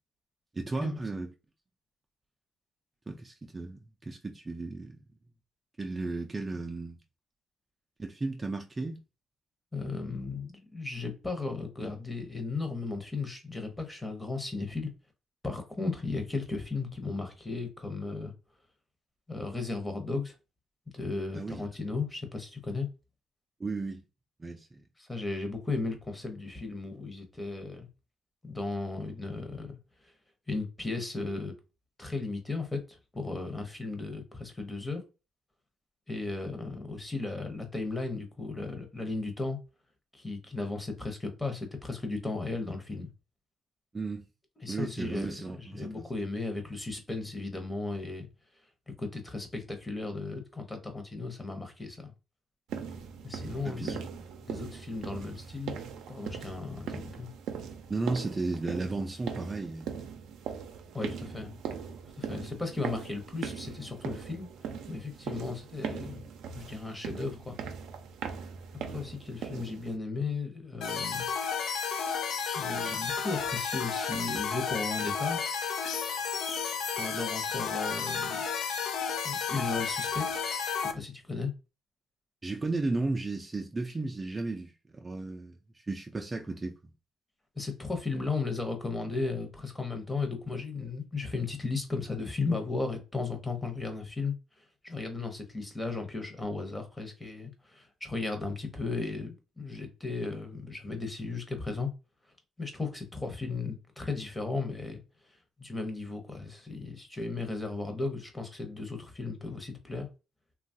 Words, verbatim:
Et toi, euh, toi, qu'est-ce qui te, qu'est-ce que tu, quel, euh, quel, euh, quel film t'a marqué? Euh, j'ai pas regardé énormément de films, je dirais pas que je suis un grand cinéphile. Par contre, il y a quelques films qui m'ont marqué, comme euh, euh, Reservoir Dogs de Ah oui, Tarantino, je sais pas si tu connais. oui, oui, oui. Ouais, c'est, Ça, j'ai j'ai beaucoup aimé le concept du film où ils étaient dans une, euh, une pièce euh, très limitée en fait, pour euh, un film de presque deux heures. Et euh, aussi la, la timeline, du coup, la, la ligne du temps qui, qui n'avançait presque pas, c'était presque du temps réel dans le film. Hmm. Et Oui, ça oui, c'est aussi, vrai, c'est j'ai vraiment j'ai beaucoup intéressant. aimé, avec le suspense évidemment, et le côté très spectaculaire de, de Quentin Tarantino, ça m'a marqué ça. Et Ah, sinon, puis, les, les autres films dans le même style, pardon, je t'ai interrompu. non, non, c'était la, la bande son, pareil. Oui, tout à fait. Tout à fait. C'est pas ce qui m'a marqué le plus, c'était surtout le film, mais effectivement, c'était, je dirais, un chef-d'œuvre, quoi. Après aussi, quel film j'ai bien aimé. euh, J'ai beaucoup apprécié aussi V pour Vendetta, ou alors encore euh, Usual Suspect, je sais pas si tu connais. Je connais de nom, mais j'ai- ces deux films, je les ai jamais vus. Alors, euh, je, je suis passé à côté, quoi. Ces trois films-là, on me les a recommandés euh, presque en même temps, et donc moi j'ai une- j'ai fait une petite liste comme ça de films à voir, et de temps en temps, quand je regarde un film, je regarde dans cette liste-là, j'en pioche un au hasard presque, et je regarde un petit peu, et j'étais euh, jamais déçu jusqu'à présent. Mais je trouve que c'est trois films très différents, mais du même niveau, quoi. Si, si tu as aimé Reservoir Dogs, je pense que ces deux autres films peuvent aussi te plaire.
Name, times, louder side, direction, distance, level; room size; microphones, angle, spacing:
voice 1, 0.5-1.3 3.1-5.0 5.8-7.0 8.0-9.0 21.3-21.7 23.6-24.0 24.4-24.8 43.9-44.2 44.7-46.1 53.6-54.0 57.9-60.0 61.0-61.1 82.4-86.8, right 3 dB, 25° right, 0.4 m, -34 dB
voice 2, 9.7-14.9 15.4-18.3 19.3-20.3 20.9-22.9 25.0-27.9 28.4-29.7 30.5-31.5 32.0-35.0 36.1-39.6 40.1-43.1 44.6-48.3 48.9-52.1 53.2-54.0 54.4-55.8 56.1-57.3 60.9-61.5 62.2-64.5 64.9-66.3 66.5-67.6 68.9-71.3 72.5-75.4 77.0-78.4 79.2-80.4 80.8-81.5 87.6-94.3 94.8-101.9 102.6-105.0 105.6-110.1, left 3 dB, 15° left, 0.8 m, -35 dB
sound 1, 52.7-70.0, right 7 dB, 85° right, 0.5 m, -40 dB
Weird synth storm, 70.8-80.9, left 6 dB, 75° left, 0.4 m, -32 dB
2.9 x 2.3 x 2.6 m
cardioid pair, 90°, 0 cm